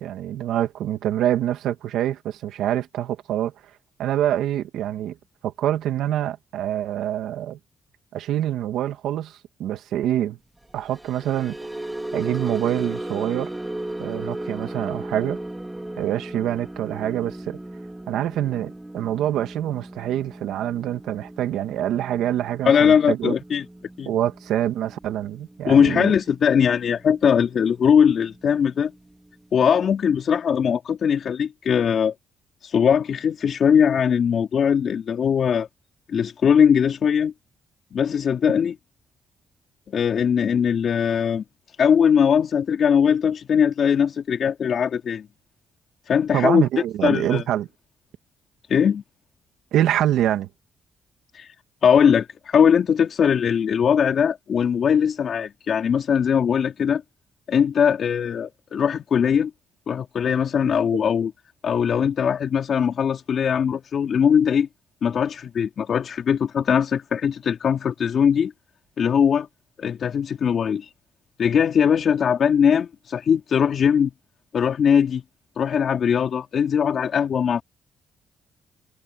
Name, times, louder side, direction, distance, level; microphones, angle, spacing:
voice 1, 0.0-3.5 4.0-5.2 5.4-7.6 8.1-10.4 10.7-11.7 12.1-13.5 14.0-15.4 16.0-17.6 18.1-23.4 24.1-26.1 46.3-47.7 49.7-50.5, right 12 dB, 80° right, 1.9 m, -25 dB
sound 1, 10.8-27.2 27.5-27.8 28.1-28.4, right 1 dB, 10° right, 3.9 m, -36 dB
voice 2, 22.6-23.7 24.0-24.1 25.6-28.9 29.5-32.1 32.6-35.7 36.1-37.3 37.9-38.7 39.9-41.4 41.8-45.3 46.1-46.6 47.0-47.4 48.7-49.0 51.3-51.5 51.8-57.0 57.5-59.5 59.9-61.3 61.6-64.7 65.0-68.5 69.0-69.5 69.8-70.9 71.4-74.1 74.5-75.2 75.6-77.6, left 7 dB, 55° left, 3.8 m, -20 dB
cardioid pair, 90°, 0 cm